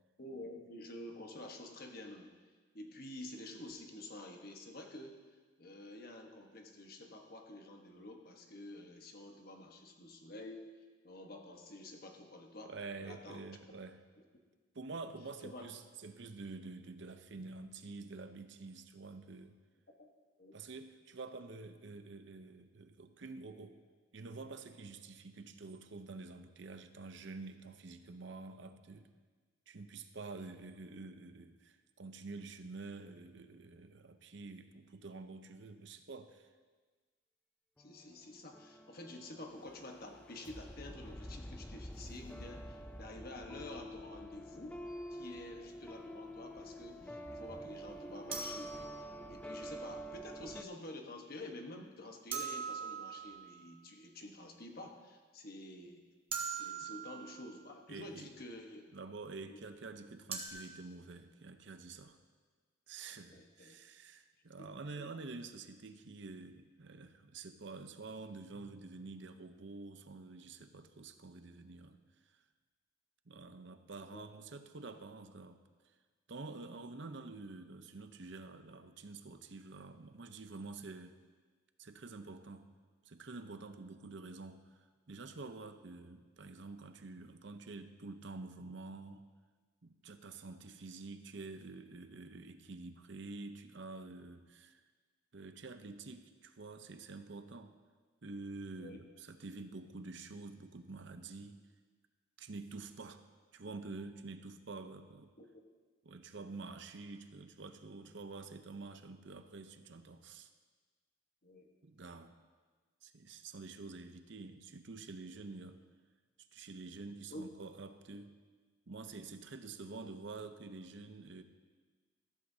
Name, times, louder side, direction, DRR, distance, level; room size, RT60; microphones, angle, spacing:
voice 1, 0.2-2.3 2.7-5.2 5.6-10.7 11.0-12.7 13.0-13.4 15.4-15.7 20.0-20.1 20.4-20.6 37.8-44.8 45.1-56.0 56.4-58.8 59.4-59.6 63.3-63.8 64.6-64.7 65.0-65.1 74.1-74.2 98.7-99.0 105.4-105.6 111.4-111.7 117.3-117.5 119.9-120.1, left 1 dB, 45° left, 3 dB, 1.2 m, -49 dB
voice 2, 12.6-14.0 14.7-19.5 20.5-23.8 24.1-29.1 29.7-36.5 57.9-58.3 58.9-62.2 62.9-72.0 73.3-75.6 76.3-81.1 81.8-82.7 83.0-89.2 89.8-94.8 95.3-97.8 98.2-101.6 102.4-103.2 103.5-105.3 106.0-110.5 111.8-112.3 113.0-115.8 116.4-118.3 118.9-121.4, right 3 dB, 60° right, 9 dB, 0.7 m, -48 dB
sound 1, 37.8-50.6, equal, 5° left, 0.4 m, -48 dB
sound 2, 44.9-45.0 48.3-49.6 52.3-53.7 56.3-57.5 60.3-60.5, right 6 dB, 25° right, 1.5 m, -42 dB
14.5 x 14.0 x 2.7 m, 1.4 s
head